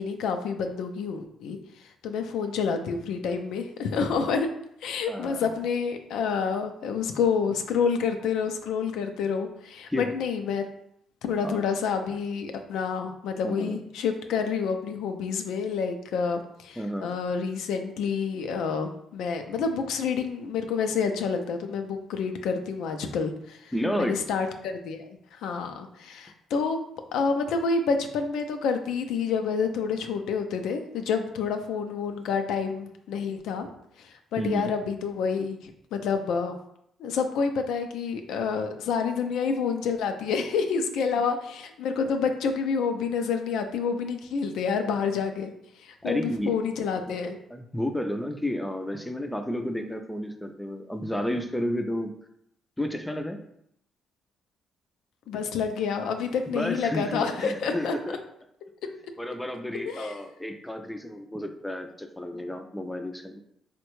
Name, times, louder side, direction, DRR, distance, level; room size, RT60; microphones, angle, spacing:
voice 1, 0.0-1.6 2.0-4.5 4.8-10.7 11.2-26.8 27.1-33.7 34.0-36.6 37.0-45.5 45.8-47.4 55.3-57.9 59.7-60.1, left 5 dB, 85° left, 6 dB, 0.3 m, -28 dB
voice 2, 5.1-5.5 9.9-10.1 11.4-11.7 13.4-13.8 16.8-17.1 23.7-24.2 34.4-34.7 46.0-46.5 47.5-52.1 52.8-53.4 56.5-58.2 59.2-63.4, equal, 5° left, 6 dB, 0.4 m, -31 dB
3.6 x 2.1 x 2.9 m, 0.74 s
cardioid pair, 90°, 0 cm